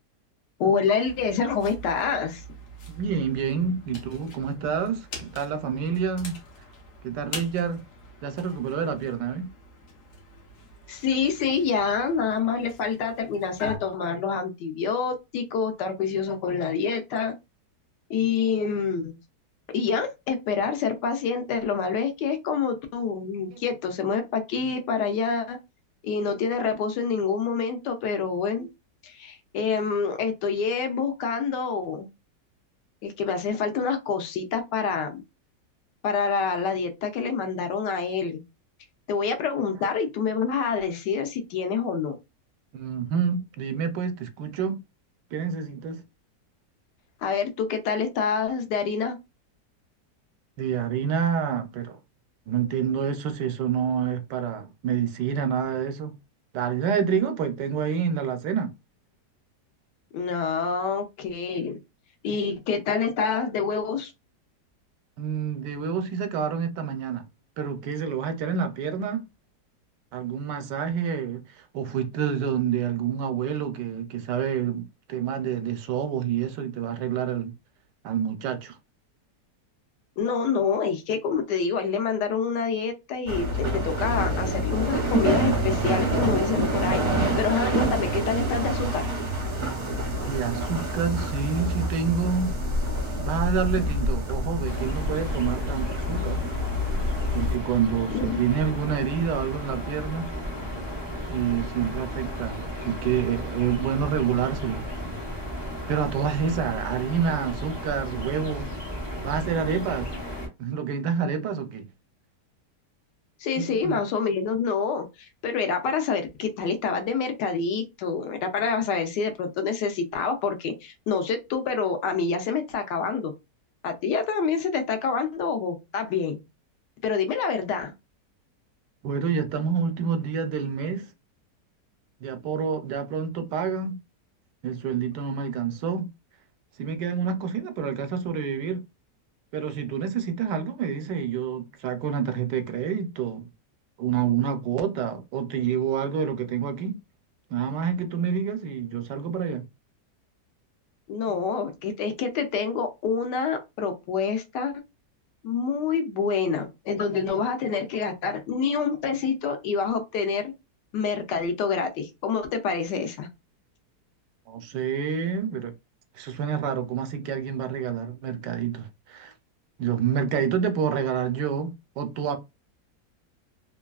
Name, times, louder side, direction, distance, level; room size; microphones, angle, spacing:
voice 1, 0.6-2.4 10.9-17.3 18.1-19.2 19.7-25.6 26.0-28.7 29.0-32.1 33.0-35.2 36.0-38.4 39.1-42.2 47.2-49.2 60.1-61.8 62.2-64.1 80.2-89.1 98.1-98.4 113.4-123.3 123.8-126.4 127.0-127.9 151.1-154.7 155.4-160.5 160.9-163.3, left 5 dB, 85° left, 1.2 m, -27 dB
sound 1, 1.0-13.8, left 2 dB, 60° left, 1.0 m, -43 dB
voice 2, 2.9-6.4 7.0-7.8 8.2-9.5 42.7-44.8 45.3-46.0 50.6-52.0 52.5-56.2 56.5-58.7 65.2-67.3 67.6-69.2 70.1-74.8 75.1-77.5 78.0-78.8 85.3-85.4 90.2-92.5 93.2-96.4 97.3-100.3 101.3-104.8 105.9-108.7 109.2-110.1 110.6-111.9 113.6-114.0 129.0-131.1 132.2-134.0 134.6-136.1 136.8-138.8 139.5-143.4 144.0-147.0 147.5-149.6 164.5-165.7 166.1-169.3 169.8-172.4, right 7 dB, 80° right, 1.2 m, -28 dB
sound 2, 83.3-97.5, right 1 dB, 45° right, 0.6 m, -27 dB
sound 3, 94.6-110.5, equal, 40° left, 0.3 m, -34 dB
3.1 x 2.3 x 2.3 m
omnidirectional pair, 1.8 m